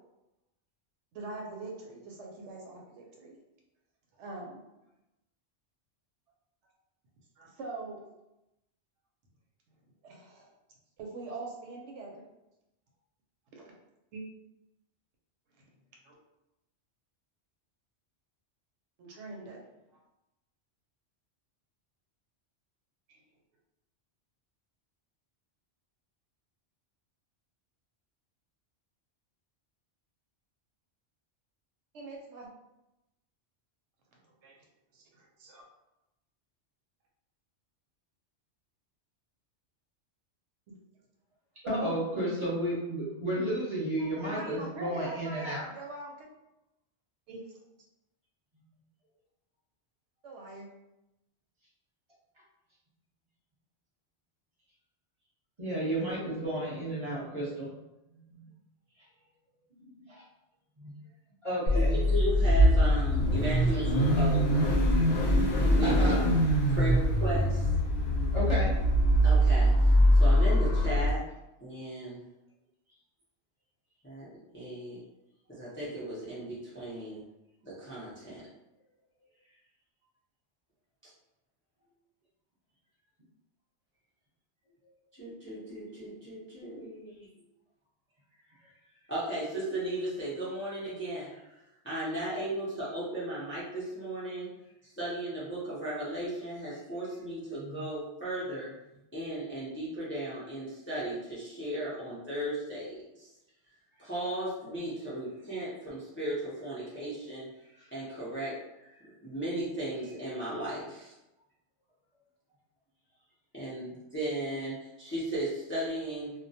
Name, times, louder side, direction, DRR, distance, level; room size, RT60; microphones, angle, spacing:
voice 1, 1.1-3.4 4.2-4.6 7.4-8.0 10.0-10.5 11.0-12.2 13.5-13.7 14.1-14.2 16.0-16.1 19.0-19.6 23.1-23.2 31.9-32.5 34.4-34.6 34.9-35.6 40.7-40.8 41.6-41.9 44.0-46.3 47.3-47.4 50.2-50.7, right 3 dB, 85° right, -1 dB, 0.9 m, -42 dB
voice 2, 41.6-45.6 55.6-57.7 58.1-58.5 59.0-59.1 59.7-60.2 60.8-60.9 61.4-62.0 65.8-66.2 68.3-68.7 85.5-85.6 87.3-87.4 88.5-88.7 97.6-97.9 104.0-104.1 107.7-107.9 109.0-109.1, equal, 30° right, -7 dB, 0.9 m, -33 dB
Car / Idling / Accelerating revving vroom, 61.7-71.1, equal, 85° left, 0.9 m, -23 dB
voice 3, 61.7-64.5 64.9-65.1 65.7-66.2 66.7-67.7 69.2-71.2 71.6-72.2 74.0-74.3 74.5-75.0 75.5-77.2 77.6-78.4 81.0-81.1 85.1-87.3 89.1-91.4 91.8-94.5 94.8-98.7 99.1-103.3 104.0-107.5 107.9-108.5 109.2-111.1 113.5-116.3, right 1 dB, 15° left, -8 dB, 0.4 m, -36 dB
2.2 x 2.2 x 2.6 m, 0.93 s
omnidirectional pair, 1.2 m